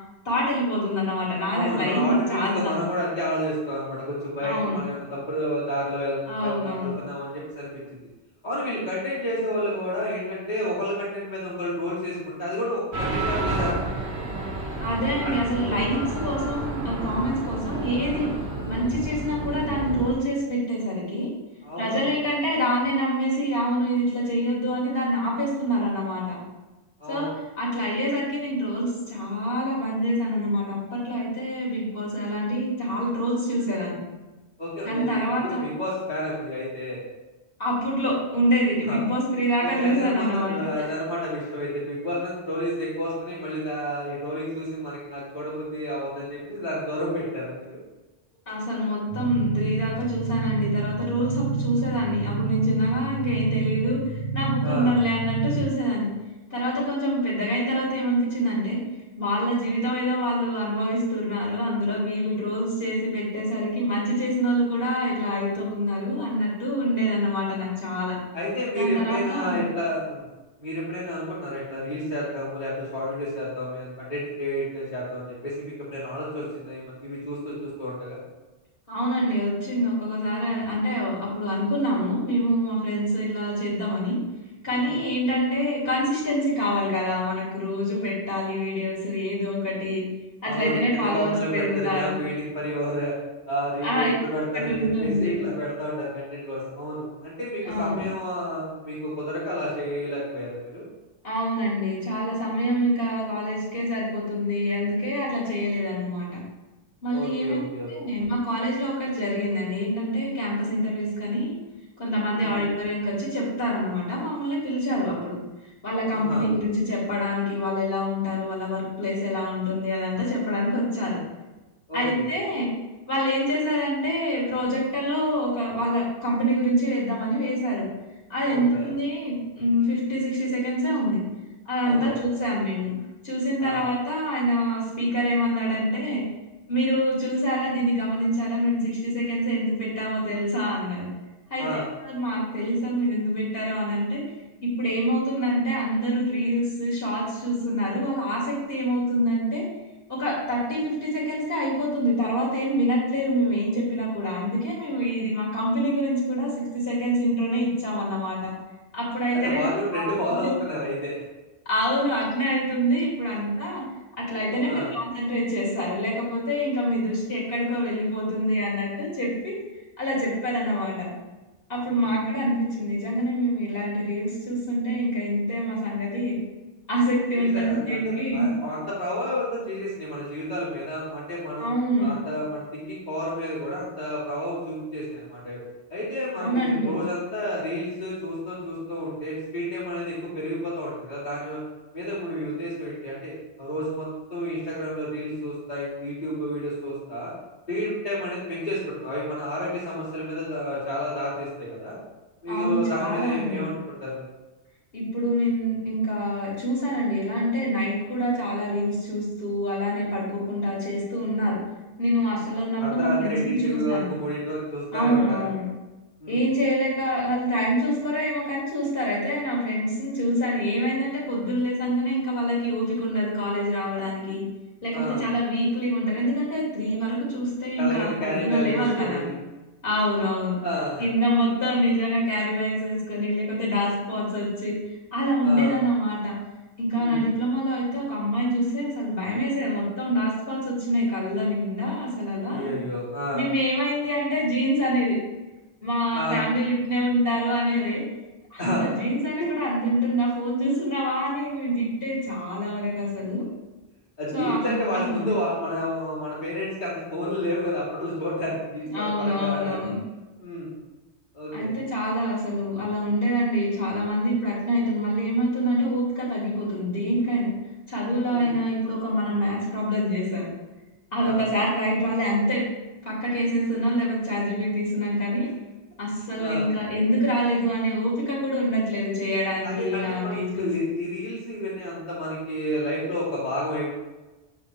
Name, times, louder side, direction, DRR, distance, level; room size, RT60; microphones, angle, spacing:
voice 1, 0.2-2.8 4.4-4.8 6.3-6.9 14.8-18.3 18.7-21.3 21.7-26.4 27.1-27.3 27.6-34.0 34.8-35.6 37.6-40.9 48.5-56.1 56.5-58.8 59.2-68.2 68.7-69.6 78.9-84.2 84.6-90.0 90.4-92.2 93.8-94.1 94.5-95.4 97.6-98.0 101.2-106.3 107.0-107.6 107.9-111.5 112.0-115.4 115.8-121.2 121.9-122.7 123.1-127.8 128.3-131.2 131.6-132.9 133.2-136.2 136.7-141.1 141.5-144.2 144.6-149.6 150.1-158.5 158.9-160.0 161.6-163.8 164.2-169.6 170.0-171.1 171.7-176.4 176.9-178.5 181.6-182.1 186.3-187.0 202.5-203.7 204.9-211.6 212.0-214.1 214.9-215.6 216.3-224.4 224.8-229.2 229.8-230.6 231.0-234.8 235.1-236.3 236.8-242.7 243.3-245.2 245.8-248.0 248.5-253.4 254.3-255.3 258.9-260.0 261.5-267.5 267.9-270.5 271.1-272.6 273.0-275.5 276.0-280.7, equal, 65° left, -7 dB, 3.0 m, -26 dB
voice 2, 1.5-8.0 8.4-14.0 15.2-15.4 21.6-22.1 27.0-27.3 34.6-37.0 38.9-39.0 39.6-47.8 54.6-54.9 68.3-70.3 70.6-78.2 84.7-85.0 90.4-93.1 93.5-100.8 107.1-107.9 112.3-112.7 116.1-116.4 121.9-122.3 128.5-128.9 131.9-132.2 133.6-133.8 141.6-141.8 159.4-161.2 164.6-164.9 171.9-172.0 177.4-181.7 182.0-185.6 185.9-191.6 191.9-197.3 197.7-202.0 202.4-204.2 212.8-215.5 216.2-216.4 224.9-225.2 227.8-229.3 230.6-231.0 235.4-235.7 237.0-237.2 242.5-243.4 246.1-246.4 248.6-249.0 249.4-249.5 254.2-259.8 260.4-260.7 261.3-261.7 268.3-268.5 271.2-271.5 276.4-276.7 279.6-283.9, equal, 45° left, -10 dB, 2.0 m, -30 dB
sound 1, 12.9-20.1, right 2 dB, 85° right, 1.6 m, -30 dB
sound 2, 49.1-55.6, right 4 dB, 10° right, 1.5 m, -29 dB
7.9 x 5.1 x 3.6 m, 1.1 s
omnidirectional pair, 1.1 m